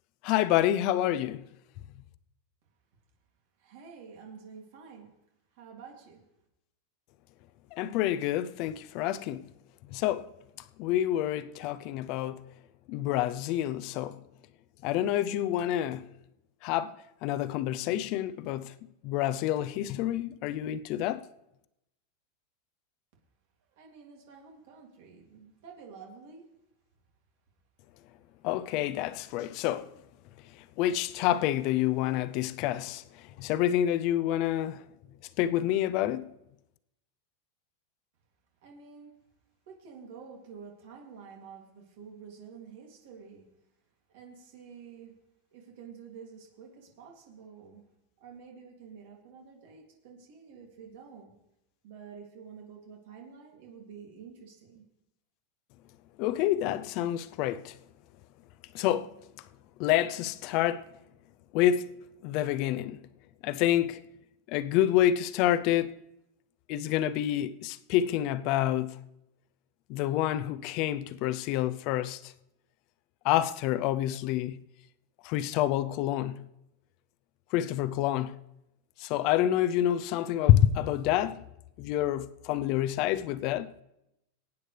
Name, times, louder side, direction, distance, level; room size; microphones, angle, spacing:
voice 1, 0.2-1.4 7.7-9.5 9.9-10.3 10.8-12.4 12.9-14.2 14.8-16.0 16.6-17.0 17.2-18.7 19.0-21.2 28.4-29.9 30.8-33.0 33.4-34.8 35.4-36.3 56.2-57.7 58.7-59.2 59.8-60.8 61.5-61.9 62.2-63.0 63.4-64.0 64.5-65.9 66.7-68.9 69.9-72.3 73.2-74.6 75.2-76.4 77.5-78.4 79.0-81.4 81.8-83.7, left 12 dB, 45° left, 0.5 m, -28 dB
voice 2, 3.6-5.1 5.5-6.2 23.8-26.5 38.6-39.1 39.7-43.4 44.1-45.1 45.5-47.8 48.2-51.3 51.8-54.8, right 6 dB, 60° right, 2.8 m, -49 dB
22.5 x 9.4 x 3.4 m
supercardioid pair, 160°, 0 cm